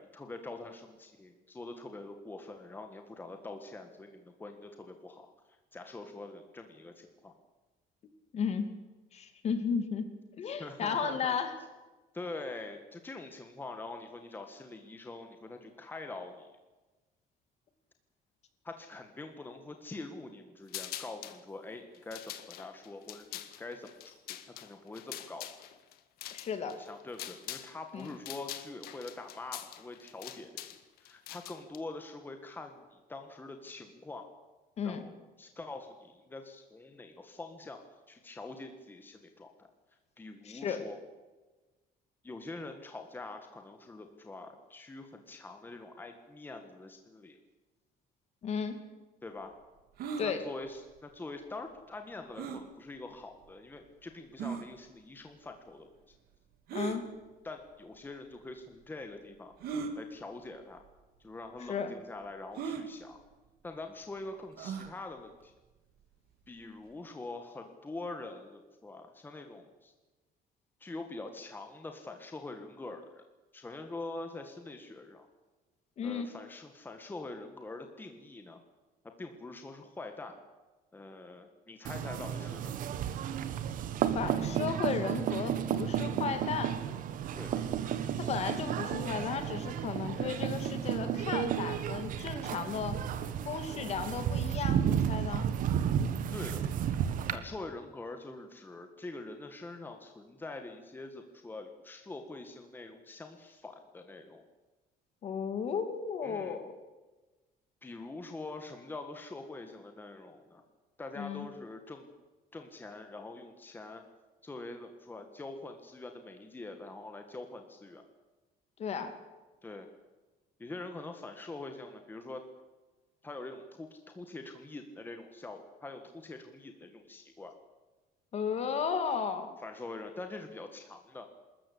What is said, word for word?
特别招他生气，做的特别的过分，然后你也不找他道歉，所以你们的关系就特别不好。假设说的这么一个情况。嗯，然后呢？对，就这种情况，然后你说你找心理医生，你说他去开导你，他肯定不能说介入你们之间，告诉你说，哎，你该怎么和他说，或者你该怎么处理，他肯定不会这么告诉你。是的，想对不对？因为他不是说居委会的大妈不会调解你，他更多的是会看你当时的情况，然后告诉你应该从哪个方向去调节你自己的心理状态。比如说，有些人吵架可能是怎么说啊？趋于很强的这种爱面子的心理，嗯，对吧？对。那作为那作为，当然爱面子来说不是一个好的，因为这并不像是一个心理医生范畴的东西。嗯。但有些人就可以从这个地方来调节他，就是让他冷静下来，然后去想。但咱们说一个更其他的问题，比如说很多人怎么说啊？像那种具有比较强的反社会人格的人，首先说在心理学上，呃，反社反社会人格的定义呢，它并不是说是坏蛋，呃，你猜猜到底是什么？反社会人格不是坏蛋，他本来就不是坏蛋，他只是可能对这个世界的看法跟正常的公序良德不一样，你猜的？对的，反社会人格就是指这个人的身上存在着一些怎么说与社会性内容相反的内容。哦、嗯。比如说什么叫做社会性的内容呢？大家都是挣、嗯、挣钱，然后用钱作为怎么说啊交换资源的媒介，然后来交换资源。对啊。对，有些人可能反社会性的，比如说他有这种偷偷窃成瘾的这种效果，他有偷窃成瘾的这种习惯。哦。反社会人，但这是比较强的。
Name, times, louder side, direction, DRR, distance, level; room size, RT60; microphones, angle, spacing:
voice 1, 0.0-5.3 5.7-7.3 10.6-11.4 12.1-16.5 18.6-25.5 26.8-30.7 31.0-34.3 34.8-35.1 35.4-37.8 38.1-39.7 40.2-41.0 42.2-47.4 49.2-49.6 50.2-55.9 57.4-59.5 60.0-60.8 61.2-63.2 63.6-65.5 66.5-69.9 70.8-73.2 73.5-75.3 76.0-78.6 79.2-80.4 80.9-82.7 87.3-87.7 96.3-96.6 97.3-104.4 106.2-106.6 107.8-110.6 111.0-112.1 112.5-114.0 114.4-118.0 119.6-119.9 120.6-122.4 123.2-127.5 129.6-131.3, left 2 dB, 15° left, 5 dB, 1.7 m, -44 dB
voice 2, 8.3-8.7 9.1-10.0 10.3-11.6 26.3-26.8 27.9-28.1 34.8-35.0 40.4-40.8 48.4-48.8 50.2-50.4 56.7-57.1 61.7-61.9 76.0-76.3 84.1-86.8 88.2-93.0 93.4-95.5 105.2-106.7 111.2-111.5 118.8-119.1 128.3-129.6, left 6 dB, 45° left, 8 dB, 2.6 m, -34 dB
sound 1, 20.7-21.4 21.9-27.7 28.0-31.8, left 13 dB, 85° left, 1.8 m, -44 dB
sound 2, 50.0-50.3 52.4-52.6 53.4-53.5 54.4-54.7 56.7-57.0 58.1-58.2 59.6-59.9 60.8-61.0 61.3-61.4 62.5-62.9 64.6-64.9, right 6 dB, 80° right, 2.7 m, -37 dB
sound 3, 81.8-97.4, right 9 dB, 60° right, 1.6 m, -32 dB
25.5 x 14.0 x 8.5 m, 1.2 s
cardioid pair, 160°, 15 cm